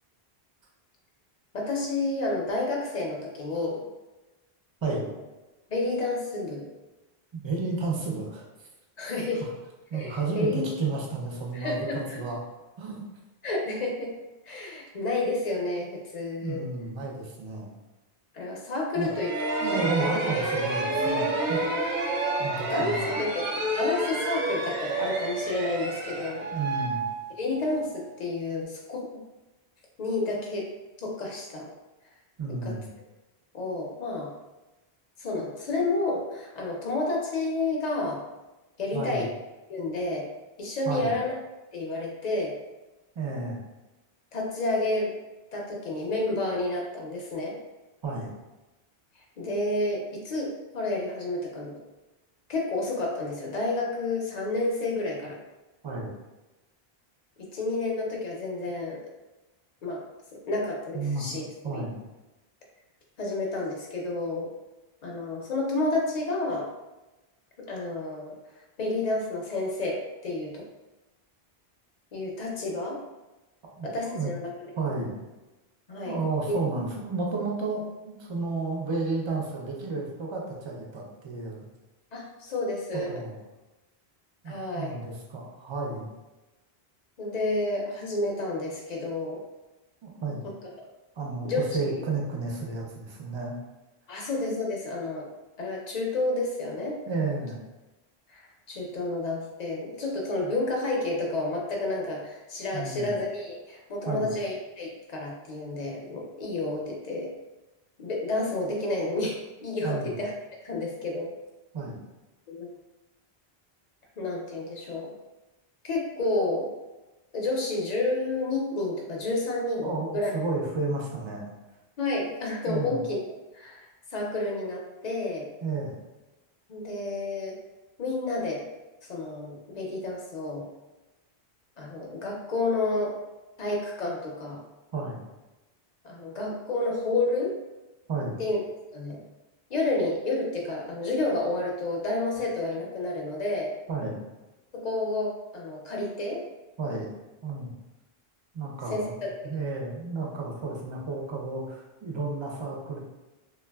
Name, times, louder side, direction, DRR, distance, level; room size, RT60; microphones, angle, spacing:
voice 1, 1.5-3.9 4.8-5.1 5.7-6.7 9.0-9.4 9.9-10.7 11.5-12.2 13.4-14.1 14.5-16.7 18.3-19.3 19.7-19.8 22.7-26.5 27.4-29.2 30.0-30.7 31.0-31.7 32.6-32.7 33.5-34.3 35.2-38.2 38.8-39.3 39.7-40.3 40.6-41.3 41.7-42.5 44.3-45.1 45.5-47.6 49.4-51.8 52.5-55.4 57.5-59.0 59.8-60.0 60.3-61.4 61.7-61.9 63.2-64.5 65.0-66.7 67.6-68.4 68.8-70.7 72.1-73.0 73.8-74.5 75.9-76.2 82.1-83.2 84.5-84.9 87.2-89.4 91.4-91.6 94.1-95.3 95.6-97.0 98.3-107.3 108.0-109.3 109.6-110.3 110.6-111.3 112.5-112.7 114.2-115.1 115.8-116.7 117.3-120.3 122.0-123.2 123.5-125.5 126.7-127.5 128.0-128.6 129.1-130.7 131.8-133.2 133.6-134.6 136.0-137.5 138.4-138.6 138.9-139.2 139.7-143.7 144.7-146.4 148.9-149.0, left 2 dB, 50° left, -2 dB, 0.6 m, -30 dB
voice 2, 7.3-8.4 9.9-12.4 12.8-13.0 16.4-17.7 18.9-19.1 19.6-21.6 22.4-23.2 26.5-27.1 32.4-32.9 38.9-39.3 40.9-41.2 43.2-43.6 48.0-48.3 55.8-56.1 60.9-62.0 73.6-74.3 74.8-75.2 76.1-81.7 82.9-83.4 84.4-86.1 90.0-90.4 91.2-93.6 97.1-97.6 102.7-103.1 104.1-104.3 109.8-110.1 111.7-112.0 119.8-121.5 122.7-123.0 125.6-126.0 134.9-135.2 138.1-138.4 143.9-144.2 146.8-147.1 147.4-147.7 148.5-149.2 149.4-153.0, right 3 dB, 45° right, -1 dB, 0.3 m, -32 dB
sound 1, 19.1-27.8, right 2 dB, 80° right, 0.8 m, -29 dB
3.1 x 2.2 x 2.2 m, 1.1 s
omnidirectional pair, 1.0 m